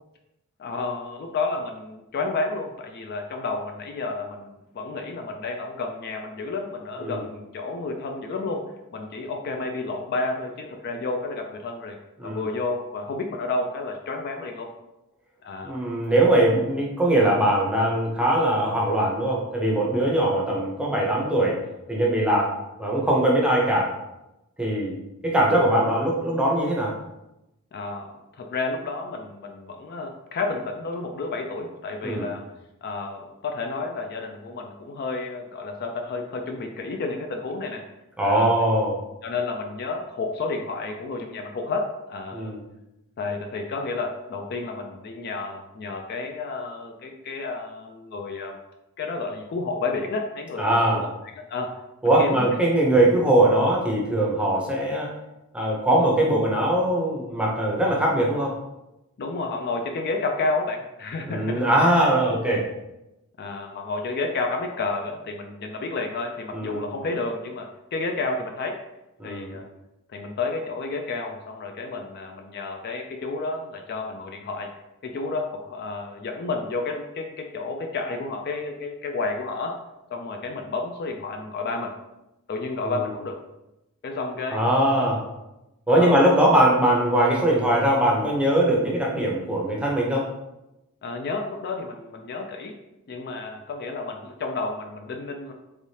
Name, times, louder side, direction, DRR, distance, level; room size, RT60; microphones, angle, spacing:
voice 1, 0.6-8.6 8.9-12.0 12.2-14.7 15.4-15.8 27.7-28.1 28.4-32.4 32.8-37.8 38.2-38.6 39.2-42.5 43.2-48.6 49.0-51.7 52.2-52.4 59.2-61.6 63.4-68.8 69.2-69.6 70.1-74.7 75.0-79.8 80.1-81.9 82.5-83.4 84.0-84.7 85.0-85.1 85.9-86.3 91.0-92.8 93.1-95.5, left 3 dB, 50° left, 4 dB, 0.3 m, -31 dB
voice 2, 15.6-21.6 21.9-22.5 22.8-23.9 24.6-25.0 25.2-26.9 32.0-32.3 38.2-39.0 42.3-42.6 50.6-51.0 52.0-55.1 55.5-58.5 61.3-62.7 66.5-66.8 69.2-69.6 82.8-83.0 84.5-85.2 85.9-90.3, right 1 dB, 5° right, -3 dB, 0.7 m, -21 dB
3.5 x 3.3 x 2.7 m, 0.93 s
head